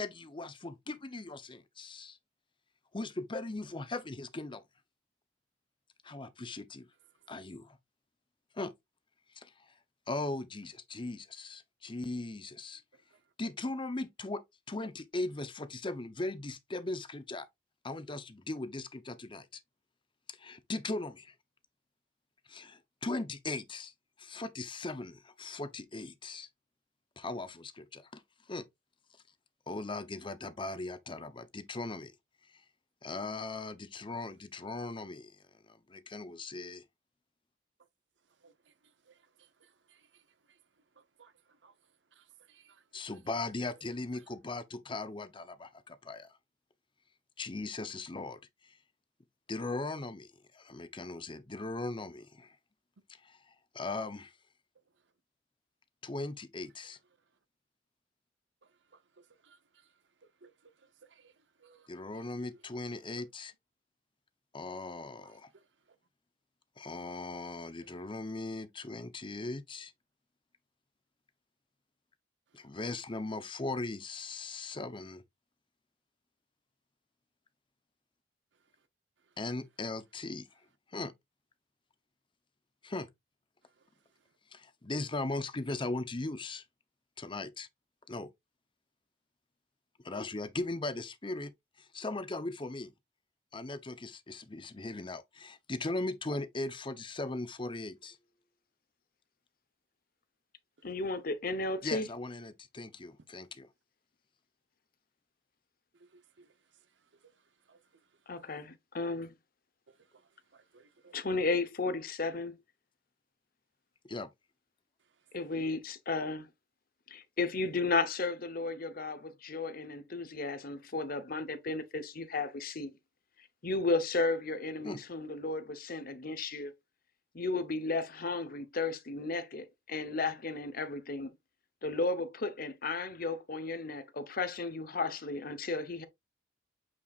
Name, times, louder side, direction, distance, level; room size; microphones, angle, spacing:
voice 1, 0.0-2.2 2.9-4.6 6.0-6.9 7.3-7.8 8.5-8.7 9.3-9.7 10.1-12.8 13.4-14.4 14.7-17.5 17.8-19.6 20.3-21.3 22.5-23.9 24.2-26.5 27.2-28.2 28.5-28.7 29.7-32.1 33.0-35.4 35.7-36.8 42.9-46.3 47.4-48.8 49.5-52.6 53.1-54.3 56.0-57.0 61.9-63.5 64.5-65.5 66.8-69.9 72.5-75.2 79.4-80.5 80.9-81.1 82.8-83.1 84.5-86.6 87.2-87.7 88.1-88.3 90.0-91.5 91.8-92.9 93.5-98.2 101.8-103.7 114.1-114.3 124.8-125.0, left 2 dB, 30° left, 0.8 m, -39 dB
voice 2, 39.1-40.0 41.2-41.3 41.6-41.7 42.2-42.8 59.4-59.6 60.4-60.5 61.1-61.3 61.6-61.9 65.2-65.3 106.4-106.5 107.2-107.3 107.7-107.8 110.5-111.1, right 5 dB, 80° right, 0.8 m, -62 dB
voice 3, 100.8-102.1 108.3-109.3 111.1-112.6 115.3-116.5 117.1-122.9 123.6-126.7 127.3-131.3 131.8-136.0, left 3 dB, 55° left, 1.0 m, -34 dB
8.5 x 4.6 x 2.4 m
head